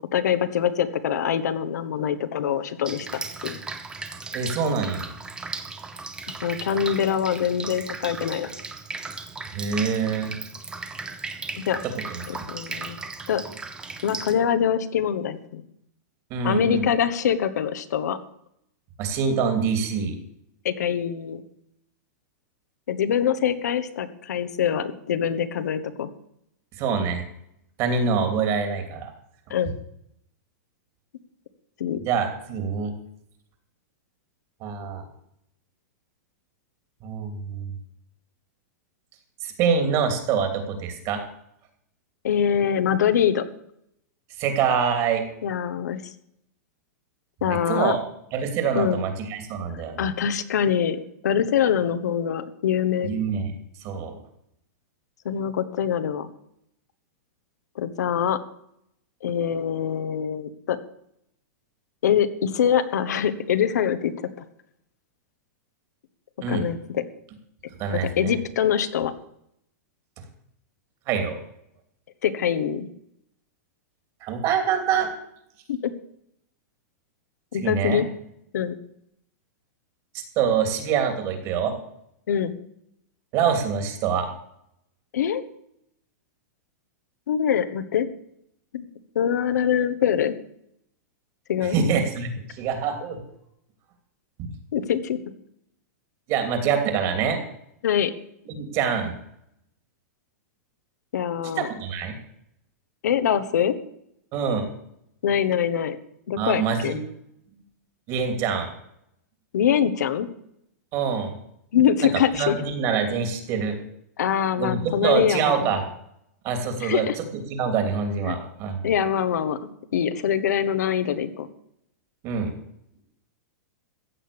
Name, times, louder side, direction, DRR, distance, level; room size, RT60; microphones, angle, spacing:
voice 1, 0.0-3.6 6.4-8.5 11.6-11.8 12.3-13.0 13.3-13.4 14.0-15.6 16.4-18.2 20.6-21.4 22.9-26.1 29.5-29.7 31.8-32.0 42.2-43.5 45.4-46.0 47.4-48.0 48.7-49.0 50.0-53.1 55.2-56.3 57.7-58.4 59.2-60.8 62.0-64.1 66.5-67.0 68.2-69.1 72.2-72.9 75.7-75.9 77.5-78.1 78.5-78.8 82.3-82.6 85.1-85.4 87.3-88.1 88.7-88.9 89.1-90.3 91.5-91.8 94.7-95.2 97.8-98.1 101.1-101.7 103.0-103.7 105.2-106.0 106.3-106.9 109.5-110.3 111.7-112.6 114.2-115.8 116.8-117.1 118.3-118.4 118.8-119.6 119.9-121.5, left 8 dB, 80° left, 10 dB, 1.4 m, -24 dB
Drip, 2.9-14.3, right 3 dB, 10° right, 0.9 m, -36 dB
voice 2, 4.3-5.0 9.5-10.3 12.1-12.4 16.3-16.8 19.0-20.2 26.8-27.2 27.8-29.1 32.0-32.9 34.6-35.0 37.0-37.7 39.4-41.3 44.4-45.2 47.5-48.0 48.3-50.1 53.0-53.5 53.8-54.1 66.4-66.7 67.8-68.4 71.1-71.4 74.2-75.1 77.5-78.0 80.1-81.7 83.3-84.3 91.6-93.2 94.4-94.5 96.3-97.4 98.5-99.1 101.6-102.1 104.3-104.7 106.4-107.0 108.1-108.7 110.9-111.3 112.3-113.8 114.6-115.8 116.4-117.1 117.5-118.8 122.2-122.5, right 6 dB, 35° right, 6 dB, 3.0 m, -25 dB
15.0 x 8.8 x 7.0 m, 0.74 s
supercardioid pair, 155°, 9 cm